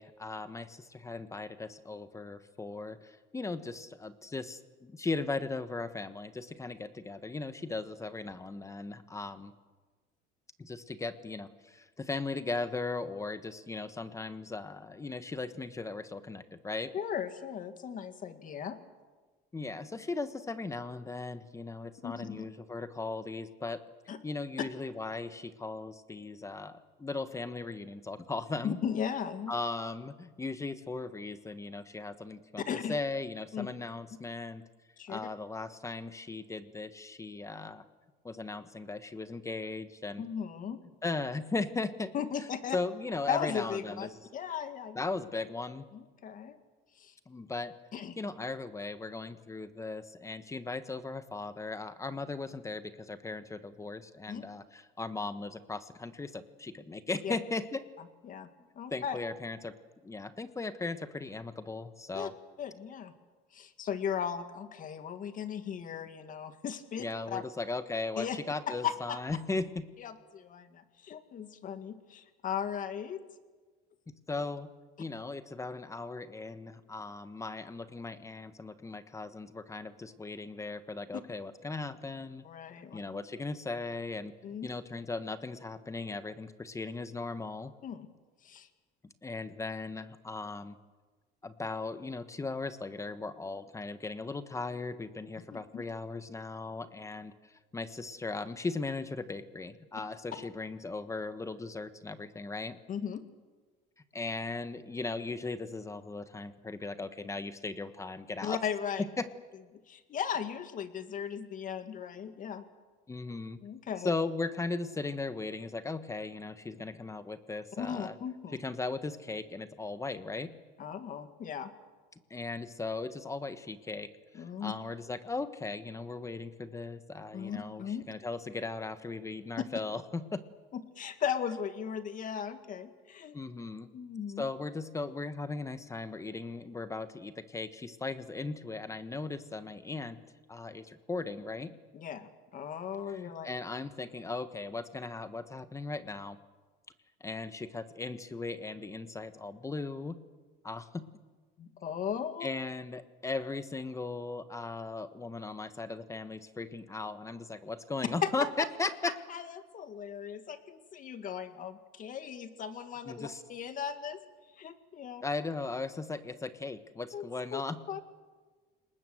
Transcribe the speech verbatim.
Uh, my sister had invited us over for, you know, just, uh, just she had invited over our family just to kinda get together, you know, she does this every now and then, um, just to get, you know, the family together or just, you know, sometimes, uh, you know, she likes to make sure that we're still connected, right? Sure, sure. That's a nice idea. Yeah, so she does this every now and then, you know, it's not Mhm. unusual for her to call these, but, you know, usually why she calls these, uh, little family reunions, I'll call them. Yeah. Um, usually it's for a reason, you know, she has something she wants to say, you know, some Mm, announcement. sure. Uh, the last time she did this, she, uh, was announcing that she was engaged and, Mhm. uh, so, you know, That every was a now and big then one. this is Yeah, yeah, I that was a big one. okay. But, you know, either way, we're going through this, and she invites over her father. Uh, our mother wasn't there because our parents are divorced, and uh, our mom lives across the country, so she could make Yeah, it. yeah. Okay. Thankfully, our parents are, yeah, thankfully, our parents are pretty amicable. Good, So, good, yeah. So you're all, "Okay, what are we gonna hear?" You know? Spit it yeah, we're out. just like, okay, what Yeah. she got this time? Yep, too, I know. It's funny. Alright. So, you know, it's about an hour in. Um, my I'm looking at my aunts, I'm looking at my cousins. We're kind of just waiting there for like, okay, what's gonna happen? Right, right. You know, what's she gonna say? And you Mhm. know, turns out nothing's happening. Everything's proceeding as normal. Hmm. And then, um, about you know, two hours later, we're all kind of getting a little tired. We've been here for about three hours now, and my sister, um, she's a manager at a bakery. Uh, so she brings over little desserts and everything, right? Mhm. And, you know, usually this is also the time for her to be like, "Okay, now you've stayed your time, get out." Right, right. Yeah, usually dessert is the end, right? Yeah. Mhm. Okay. So, we're kinda just sitting there waiting, it's like, "Okay," you know, she's gonna come out with this, Mhm, uh she mhm. comes out with this cake, and it's all white, right? Oh, yeah. And so, it's this all white sheet cake. Mhm, Uh, we're just like, "Okay," you know, we're waiting for this, uh, you know, mhm. she's gonna tell us to get out after we've eaten our fill. That was what you were the yeah, okay. Mhm. Mhm. So we're just go we're having a nice time. We're eating we're about to eat the cake. She slices into it, and I notice that my aunt, uh, is recording, right? Yeah. Oh, you're like And I'm thinking, "Okay, what's gonna hap what's happening right now?" And she cuts into it, and the inside's all blue, uh, oh, and every single, uh, woman on my side of the family is freaking out, and I'm just like, "What's going on?" that's hilarious. I can see you going, "Okay, someone wanna I'm let just me in on this?" Yeah, I know, I was just like, "It's a cake. What's that's going so on?" funny.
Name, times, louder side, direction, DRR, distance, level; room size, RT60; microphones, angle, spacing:
voice 1, 0.0-9.5 10.6-16.9 19.5-23.8 24.2-28.8 29.5-32.6 32.9-34.6 35.1-37.8 38.2-40.3 41.0-42.1 42.4-42.5 42.7-44.3 44.9-45.9 47.3-47.7 48.2-57.9 58.9-59.7 60.0-62.3 67.0-69.9 74.1-74.7 75.0-82.4 82.9-84.3 84.6-87.7 89.2-90.8 91.4-102.8 104.1-108.6 109.0-109.3 113.1-113.6 114.0-118.1 118.5-120.5 122.3-124.1 124.3-130.5 133.3-133.9 134.4-140.2 140.5-141.7 143.1-146.4 147.2-150.2 150.6-151.1 152.4-159.2 163.0-163.4 165.2-167.8, left 3 dB, 15° left, 11 dB, 1.2 m, -37 dB
voice 2, 16.9-18.8 22.0-22.4 24.1-24.2 28.6-29.5 32.7-32.9 33.5-33.7 35.0-35.2 40.2-40.8 42.1-42.8 43.3-45.0 45.9-46.6 47.0-47.1 47.9-48.1 54.3-54.5 57.2-57.4 58.2-58.5 58.8-59.2 62.1-62.3 62.6-63.1 63.5-67.0 67.3-67.4 68.2-68.4 68.8-69.2 70.0-73.2 82.4-83.0 84.4-84.7 87.8-88.1 88.4-88.7 95.5-95.8 100.4-100.5 102.9-103.2 108.4-109.0 109.9-112.6 113.6-114.1 117.8-118.6 120.8-121.7 124.3-124.7 127.3-128.0 130.7-133.4 133.9-134.4 141.9-143.5 151.6-152.5 158.2-158.3 159.0-164.2 164.6-165.2 167.1-167.3 167.5-167.6 167.9-168.0, left 8 dB, 45° left, 9 dB, 2.1 m, -37 dB
29.0 x 20.0 x 7.9 m, 1.4 s
cardioid pair, 135°, 19 cm